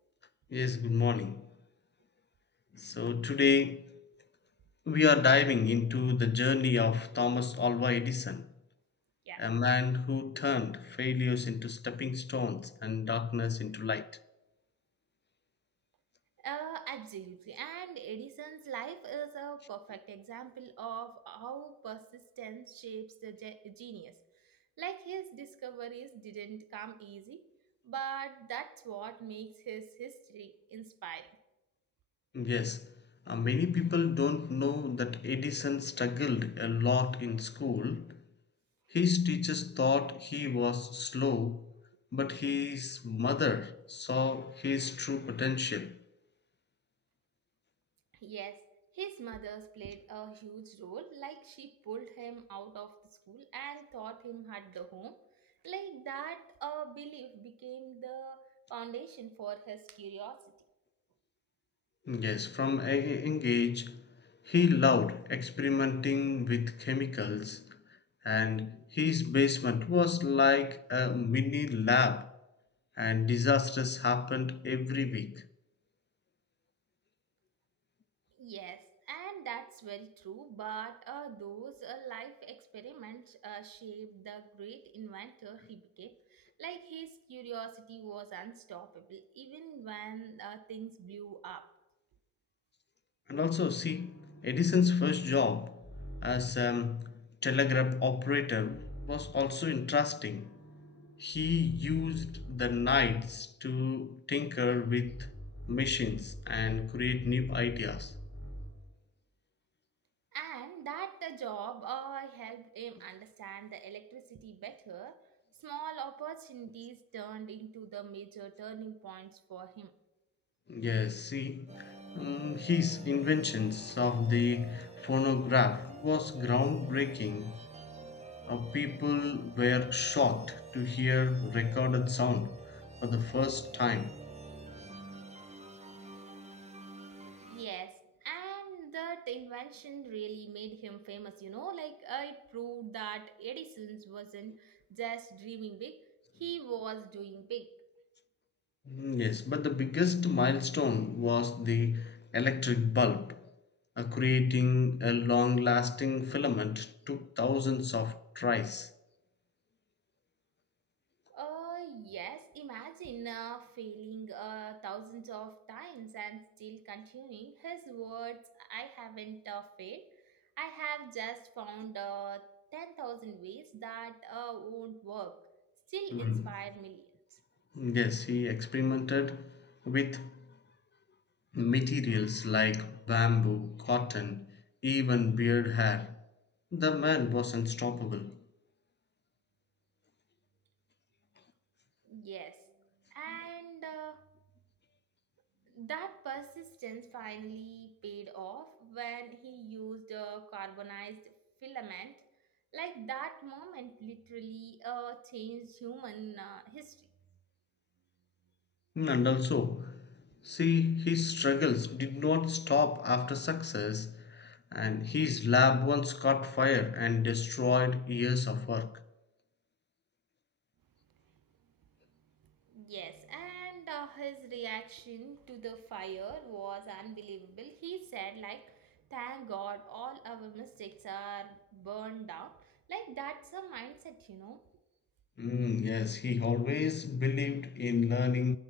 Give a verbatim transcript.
Yes, good morning. So, today we are diving into the journey of Thomas Alva Edison, Yeah. a man who turned failures into stepping stones and darkness into light. Uh, absolutely. And Edison's life is a perfect example of how persistence shapes the ge- genius. Like his discoveries didn't come easy, but that's what makes his history inspiring. Yes, uh, many people don't know that Edison struggled a lot in school. His teachers thought he was slow, but his mother saw his true potential. Yes, his mother's played a huge role. Like she pulled him out of the school and taught him at the home. Like that, uh, belief became the foundation for his curiosity. Yes, from a young age, he loved experimenting with chemicals, and his basement was like a mini lab, and disasters happened every week. Yes, and that's very true. But uh, those uh, life experiments uh, shaped the great inventor he became. Like his curiosity was unstoppable, even when uh, things blew up. And also, see, Edison's first job as a telegraph operator was also interesting. He used the nights to tinker with machines and create new ideas. And that the job uh, helped him understand the electricity better. Small opportunities turned into the major turning points for him. Yes, see, um, his inventions of the phonograph was groundbreaking. Uh, people were shocked to hear recorded sound for the first time. Yes, and that invention really made him famous, you know, like uh, it proved that Edison wasn't just dreaming big, he was doing big. Mm, yes, but the biggest milestone was the electric bulb. Uh, creating a long lasting filament took thousands of tries. Uh, yes, imagine uh, failing uh, thousands of times and still continuing. His words, I haven't uh, failed. I have just found uh, ten thousand ways that uh, won't work. Still Mhm. inspire millions. Yes, he experimented with materials like bamboo, cotton, even beard hair. The man was unstoppable. Yes, and uh, that persistence finally paid off when he used a carbonized filament. Like that moment literally uh, changed human uh, history. And also, see, his struggles did not stop after success, and his lab once caught fire and destroyed years of work. Yes, and uh, his reaction to the fire was unbelievable. He said, like, thank God all our mistakes are burned down. Like, that's a mindset, you know. Mm, yes, he always believed in learning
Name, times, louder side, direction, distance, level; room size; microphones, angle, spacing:
voice 1, 0.5-1.4 2.8-3.9 4.9-8.5 9.4-14.1 32.3-32.9 33.3-38.2 38.9-41.7 42.1-46.0 62.1-64.0 64.4-67.8 68.2-72.3 73.0-75.5 93.3-95.8 96.2-97.1 97.4-100.5 101.2-105.3 105.7-108.1 120.7-127.6 128.5-134.1 148.9-153.5 154.0-158.9 176.1-176.4 177.7-179.5 179.8-180.4 181.5-184.5 184.8-186.1 186.7-188.4 209.0-210.0 210.4-219.0 235.4-238.6, left 5 dB, 30° left, 0.5 m, -30 dB
voice 2, 16.4-24.1 24.5-27.4 27.8-31.4 48.2-48.6 48.9-53.0 53.3-55.2 55.6-58.4 58.7-60.4 78.4-91.7 110.3-115.2 115.6-119.9 135.8-135.9 137.2-146.0 146.3-147.7 161.3-172.5 172.7-175.4 175.9-177.4 192.0-192.6 193.1-194.2 195.7-201.3 201.6-202.1 202.7-207.0 210.4-210.6 222.7-234.6, right 9 dB, 75° right, 0.8 m, -43 dB
sound 1, 93.9-96.7 98.7-99.5 100.4-103.4 105.0-108.9, equal, 50° left, 5.3 m, -45 dB
sound 2, 121.7-137.6, right 3 dB, 20° right, 1.6 m, -48 dB
11.0 x 9.6 x 5.9 m
cardioid pair, 45°, 35 cm